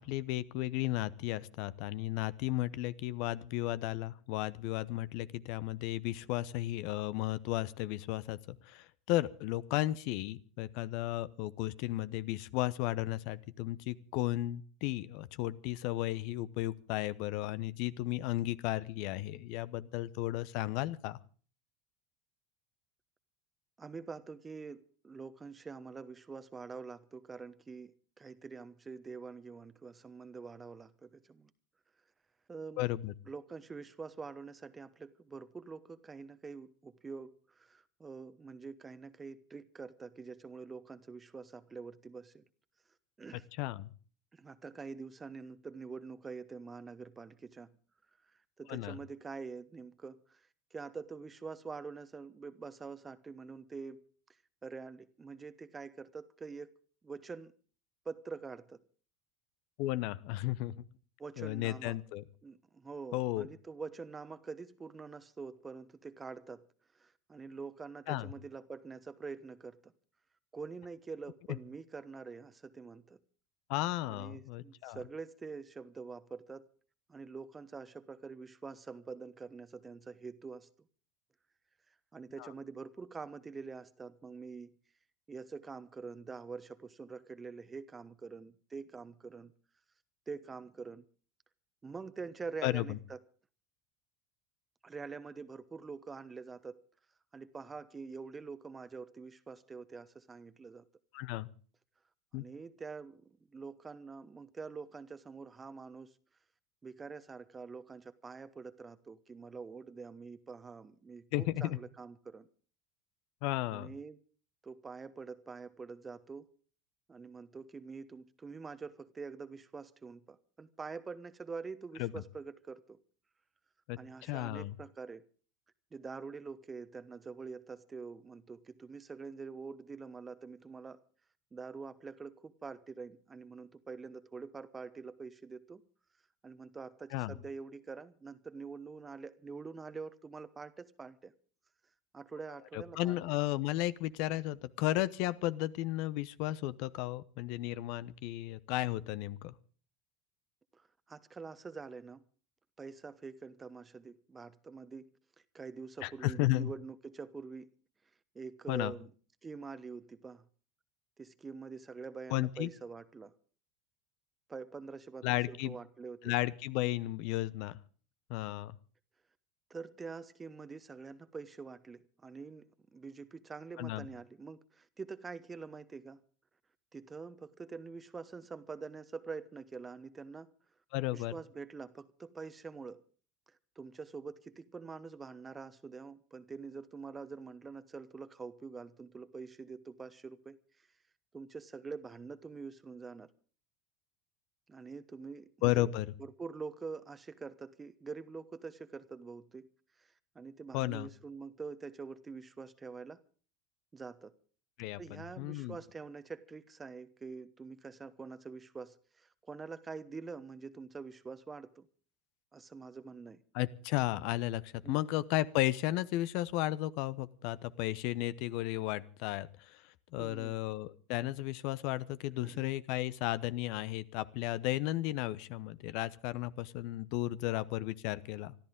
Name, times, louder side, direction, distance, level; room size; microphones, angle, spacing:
voice 1, 0.0-21.2 32.8-33.1 43.6-43.9 48.7-49.0 59.8-60.8 61.4-62.2 63.1-63.5 68.1-68.3 71.5-71.6 73.7-75.0 82.4-82.5 92.6-93.0 101.1-101.5 102.3-102.4 111.3-111.8 113.4-113.9 122.0-122.1 123.9-124.7 137.1-137.3 142.7-149.5 156.0-156.7 158.7-158.9 162.3-162.7 165.2-165.8 166.2-167.8 168.3-168.8 173.8-174.1 180.9-181.4 195.6-196.1 200.7-201.1 204.8-205.8 213.5-219.8 220.1-228.5, left 16 dB, 60° left, 0.8 m, -34 dB
voice 2, 23.8-31.5 32.5-32.8 33.3-42.4 43.2-43.5 44.3-47.7 48.6-54.0 54.6-56.7 57.0-57.5 58.0-58.8 61.2-62.0 62.4-66.6 66.9-69.9 70.5-73.2 74.1-76.7 77.1-80.7 82.1-84.7 85.3-89.5 90.3-91.0 91.8-93.2 94.8-96.8 97.3-100.8 102.3-103.2 103.5-106.1 106.8-112.5 113.7-114.2 114.6-116.5 117.1-123.0 124.0-125.2 125.9-131.0 131.5-135.8 136.4-141.3 142.1-143.2 150.7-152.2 152.8-155.1 155.5-157.7 158.3-159.1 159.4-160.4 161.2-163.3 164.5-166.4 166.8-167.0 169.7-176.2 176.9-180.5 181.1-183.0 183.8-190.6 191.3-193.3 194.7-195.9 196.2-199.7 200.0-200.1 200.3-203.2 203.9-204.3 205.0-211.9 212.5-213.4 214.8-215.0 220.2-220.5 222.4-222.6, right 4 dB, 20° right, 1.1 m, -46 dB
25.0 x 13.0 x 3.7 m
figure-of-eight pair, 75°, 0 cm